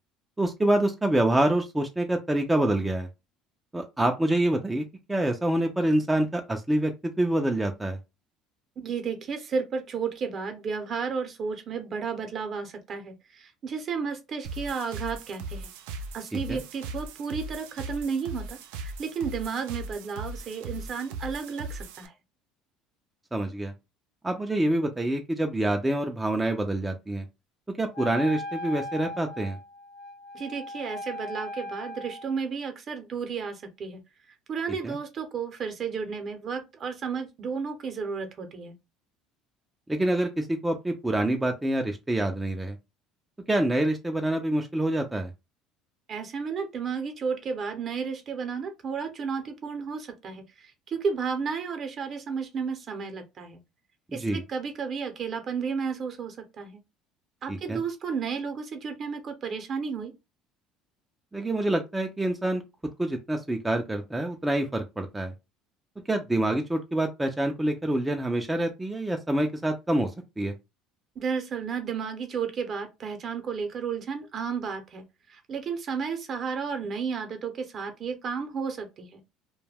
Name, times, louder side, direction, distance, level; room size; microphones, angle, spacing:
voice 1, 0.4-3.1 3.7-8.0 16.5-16.6 23.3-23.7 24.2-27.2 27.8-29.6 34.8-35.0 39.9-42.8 43.5-45.3 54.1-54.4 57.5-57.8 61.3-62.6 63.0-65.3 66.1-70.1 70.4-70.5, right 1 dB, 10° right, 0.4 m, -26 dB
voice 2, 8.8-15.7 16.1-22.1 30.3-34.0 34.5-38.7 46.1-50.4 50.9-53.6 54.1-56.8 57.4-60.1 71.2-75.0 75.3-79.2, right 5 dB, 45° right, 0.7 m, -32 dB
sound 1, 14.4-22.1, right 2 dB, 85° right, 0.4 m, -38 dB
Wind instrument woodwind instrument, 27.9-32.5, left 1 dB, 55° left, 0.6 m, -38 dB
2.2 x 2.1 x 3.3 m
supercardioid pair, 95°, 0 cm